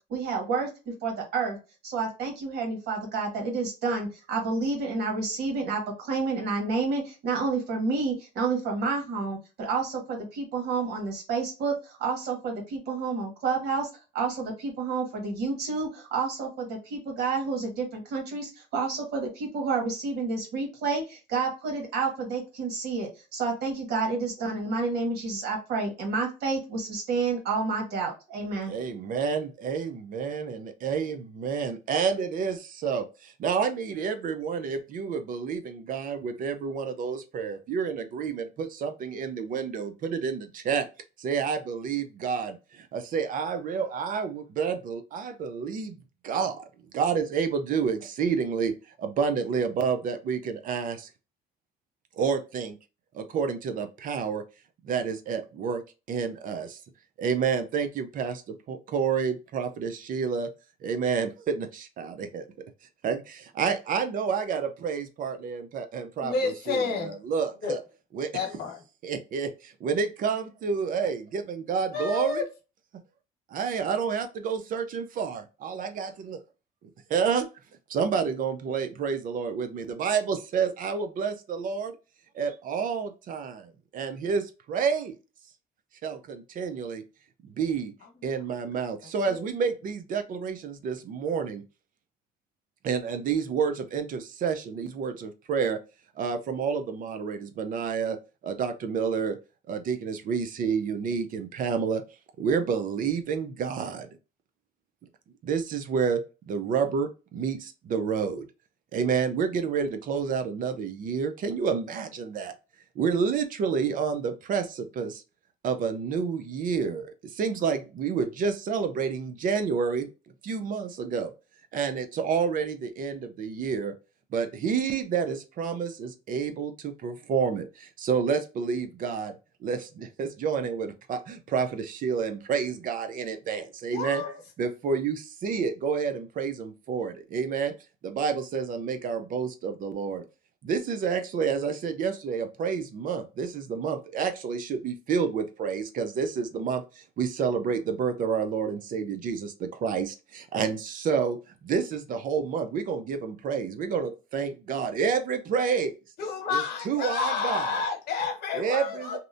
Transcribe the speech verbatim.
We had worth before the earth. So I thank you, Heavenly Father God, that it is done. I believe it and I receive it and I proclaim it and I name it, not only for me, not only for my home, but also for the people home on this Facebook, also for the people home on Clubhouse, also the people home for the YouTube, also for the people, God, who's in different countries, also for the people who are receiving this replay. God, put it out for they can see it. So I thank you, God, it is done. In the mighty name of Jesus, I pray. And my faith will sustain all my doubt. Amen. Amen, amen, and amen. And it is so. Now, I need everyone, if you would believe in God with every one of those prayers, if you're in agreement, put something in the window, put it in the chat. Say, I believe God. I say, I real, I, I believe God. God is able to do exceedingly abundantly above that we can ask or think, according to the power that is at work in us. Amen. Thank you, Pastor Corey, Prophetess Sheila. Amen. Putting a shout in. I, I, I know I got a praise partner in, in Prophetess Sheila. Look, when, that part. When it comes to, hey, giving God glory, I, I don't have to go searching far. All I got to look. Huh? Somebody's going to play, praise the Lord with me. The Bible says, I will bless the Lord at all times, and his praise shall continually be in my mouth. So as we make these declarations this morning, and, and these words of intercession, these words of prayer uh, from all of the moderators, Benaiah, uh, Doctor Miller, uh, Deaconess Reese, Unique, and Pamela, we're believing God. This is where the rubber meets the road. Amen. We're getting ready to close out another year. Can you imagine that? We're literally on the precipice of a new year. It seems like we were just celebrating January a few months ago, and it's already the end of the year. But he that is promised is able to perform it. So let's believe God. Let's, let's join in with Prophetess Sheila and praise God in advance. Amen. Before you see it, go ahead and praise him for it. Amen. The Bible says, I make our boast of the Lord. This is actually, as I said yesterday, a praise month. This is the month actually should be filled with praise, because this is the month we celebrate the birth of our Lord and Savior, Jesus the Christ. And so this is the whole month. We're going to give him praise. We're going to thank God. Every praise to is to our God. Every, Every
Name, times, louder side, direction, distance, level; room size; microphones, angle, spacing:
voice 1, 0.1-0.7 1.0-1.6 1.8-13.9 14.1-28.7, right 4 dB, 75° right, 1.2 m, -29 dB
voice 2, 28.7-40.9 41.2-46.0 46.2-46.7 46.9-48.7 49.0-51.1 52.2-52.8 53.1-54.4 54.8-55.8 56.1-56.8 57.2-60.5 60.8-62.5 63.0-67.8 68.1-68.6 69.0-72.4 73.5-76.4 77.1-77.5 77.9-81.9 82.3-85.2 86.0-87.0 87.4-87.9 88.2-91.6 92.8-95.8 96.2-98.2 98.4-99.4 99.7-102.0 102.4-104.1 105.4-106.2 106.5-108.4 108.9-112.5 113.0-115.2 115.6-120.1 120.4-121.3 121.7-123.9 124.3-129.3 129.6-134.2 134.6-137.7 138.0-140.2 140.6-151.4 151.6-155.9 156.5-157.8 158.6-159.2, right 6 dB, 55° right, 0.5 m, -29 dB
voice 3, 66.2-67.1 67.6-67.8 68.3-68.7 71.9-72.4 88.2-88.3 89.3-89.4 133.9-134.4 156.2-159.2, left 5 dB, 70° left, 1.0 m, -30 dB
2.7 x 2.1 x 2.4 m
cardioid pair, 110°, 17 cm